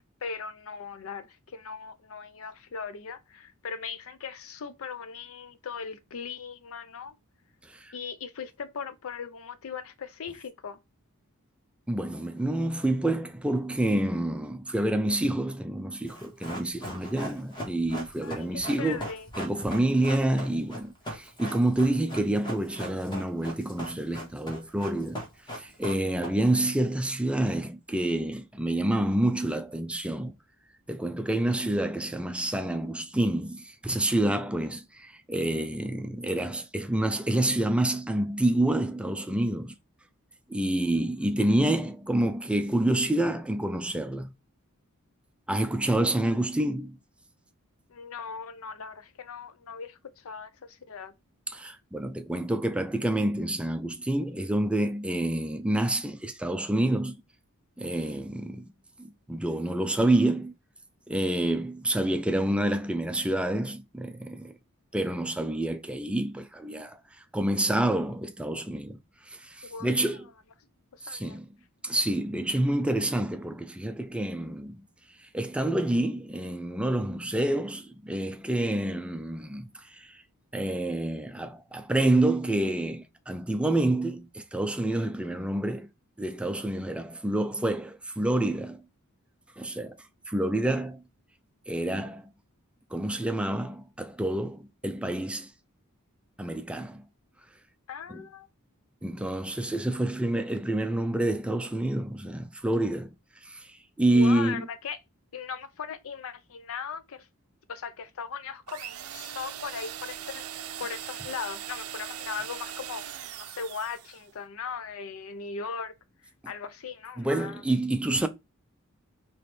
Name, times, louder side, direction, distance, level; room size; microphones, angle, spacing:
voice 1, 0.2-7.1 7.9-10.8 18.2-19.3 47.9-51.1 69.6-69.9 71.0-71.4 97.9-98.5 104.1-105.0 105.3-107.3 107.7-115.9 116.5-117.6, left 6 dB, 65° left, 0.5 m, -38 dB
voice 2, 11.9-19.1 19.4-25.2 25.5-30.3 30.9-39.7 40.5-44.3 45.5-47.0 51.5-57.2 57.8-58.7 59.0-60.5 61.1-64.5 64.9-67.0 67.3-69.0 69.3-70.2 71.0-71.5 71.8-74.8 75.3-80.1 80.5-85.9 86.2-88.8 89.6-90.0 90.3-91.0 91.7-92.3 92.9-95.5 96.4-97.0 98.1-98.2 99.0-103.1 103.4-103.7 104.0-104.6 117.2-118.3, right 1 dB, 5° right, 0.4 m, -28 dB
Run, 16.1-26.7 27.0-27.1, equal, 20° left, 1.5 m, -39 dB
sound 1, 108.7-114.3, right 11 dB, 75° right, 0.5 m, -40 dB
4.3 x 3.0 x 3.3 m
head